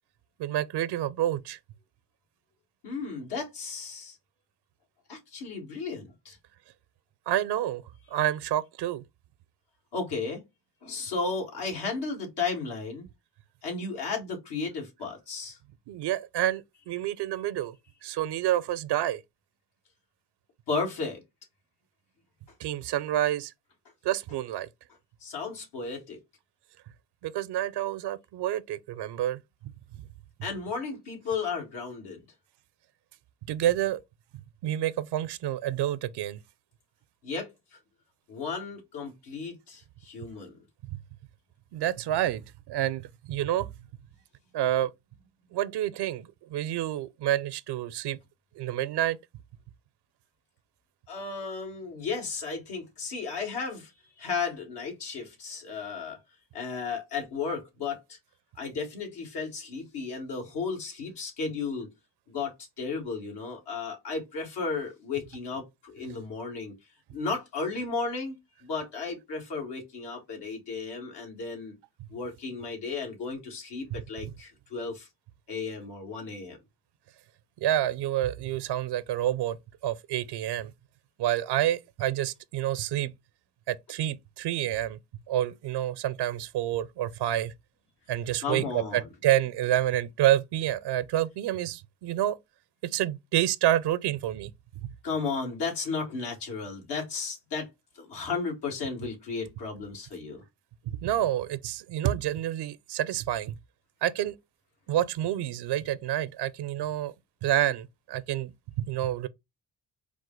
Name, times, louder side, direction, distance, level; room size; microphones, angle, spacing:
voice 1, 0.4-1.6 7.3-7.8 8.1-9.0 15.9-17.7 18.0-19.2 22.6-23.5 24.0-24.7 27.2-29.7 33.5-34.0 34.6-36.4 40.9-41.0 41.7-43.7 44.5-44.9 45.5-48.2 48.6-49.2 74.2-74.3 77.6-79.6 79.8-80.7 81.2-83.1 83.7-85.0 85.3-87.5 88.1-92.4 92.8-94.5 100.9-103.5 104.0-104.4 104.9-107.1 107.4-108.5 108.8-109.3, right 12 dB, 80° right, 0.5 m, -28 dB
voice 2, 2.8-4.2 5.1-6.4 9.9-10.4 10.8-13.1 13.6-15.6 20.7-21.2 25.2-26.2 30.4-32.2 37.2-37.5 38.3-40.6 51.1-53.9 54.2-56.2 56.5-58.2 58.5-61.9 62.3-66.7 67.1-71.7 72.1-75.1 75.5-76.6 88.4-89.1 95.0-97.7 97.9-100.4, left 4 dB, 85° left, 1.8 m, -34 dB
4.7 x 2.1 x 3.7 m
cardioid pair, 70°, 40 cm